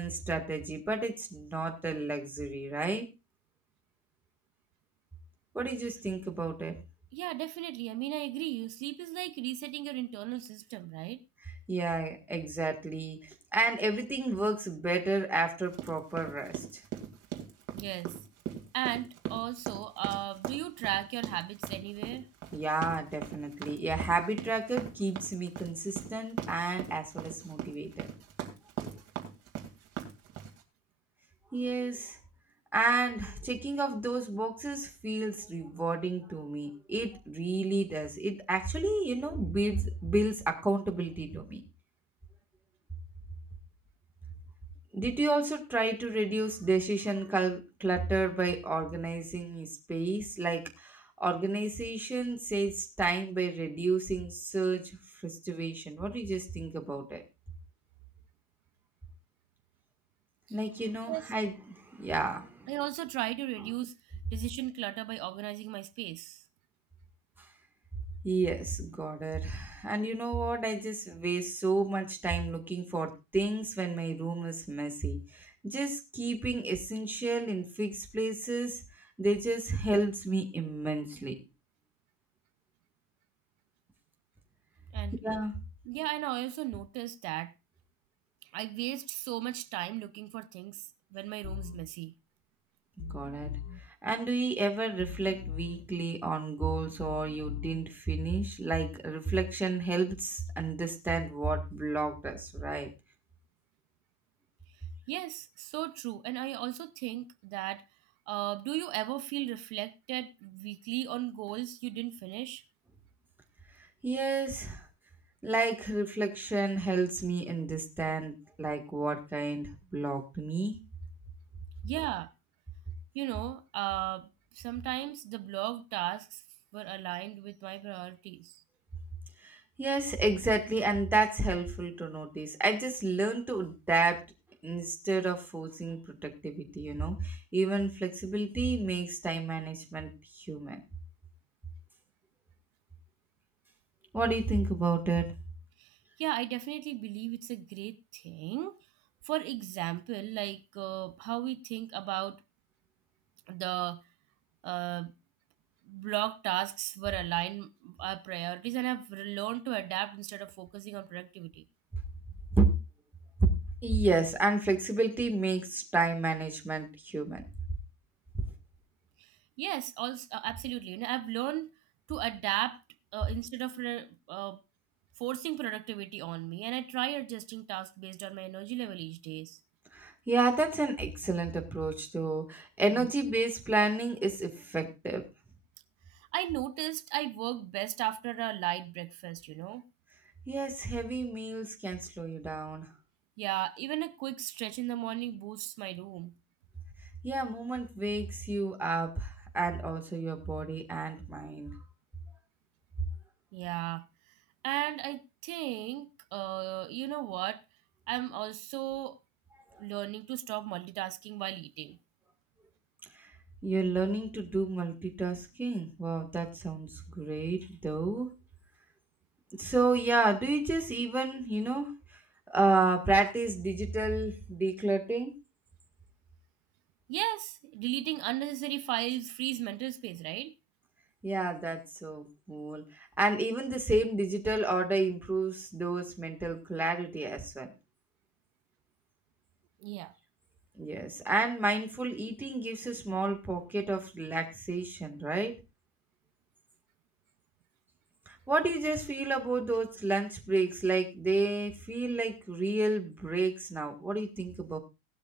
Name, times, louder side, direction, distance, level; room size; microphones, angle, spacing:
voice 1, 0.0-3.0 5.5-6.7 11.5-16.8 22.5-28.1 28.8-28.9 31.5-32.2 32.7-41.6 44.9-54.8 55.2-57.2 60.5-62.7 68.2-81.3 85.2-85.5 93.1-93.5 93.8-102.9 114.0-114.9 115.4-120.8 129.4-134.2 134.6-140.8 144.1-145.3 162.5-162.7 163.4-163.5 163.8-167.4 179.9-185.2 190.5-192.9 197.2-201.7 213.2-213.3 213.6-218.3 219.5-222.2 222.5-225.3 231.2-237.7 240.8-245.6 248.3-254.8, right 3 dB, 5° right, 1.8 m, -31 dB
voice 2, 7.1-11.2 17.7-18.1 18.7-22.2 60.5-60.6 61.1-61.2 62.7-63.9 64.3-66.4 84.9-85.1 85.9-87.5 88.5-92.1 105.1-107.8 108.3-112.6 121.8-122.3 123.1-124.3 124.5-126.4 126.7-128.6 145.8-145.9 146.2-148.7 149.2-152.4 153.5-154.0 154.6-155.1 155.9-161.6 169.2-169.3 169.6-171.7 172.1-172.8 173.1-174.6 175.2-179.6 182.9-183.1 186.1-189.8 193.4-196.3 203.5-204.0 204.6-207.6 208.1-209.2 209.8-212.0 227.1-230.5 239.8-240.1, right 18 dB, 65° right, 0.8 m, -35 dB
sound 1, 15.7-30.6, right 10 dB, 35° right, 2.6 m, -39 dB
sound 2, 91.4-91.8 93.0-93.8 95.0-95.8 97.0-97.8, left 7 dB, 30° left, 4.4 m, -39 dB
18.5 x 12.0 x 2.4 m
cardioid pair, 175°, 43 cm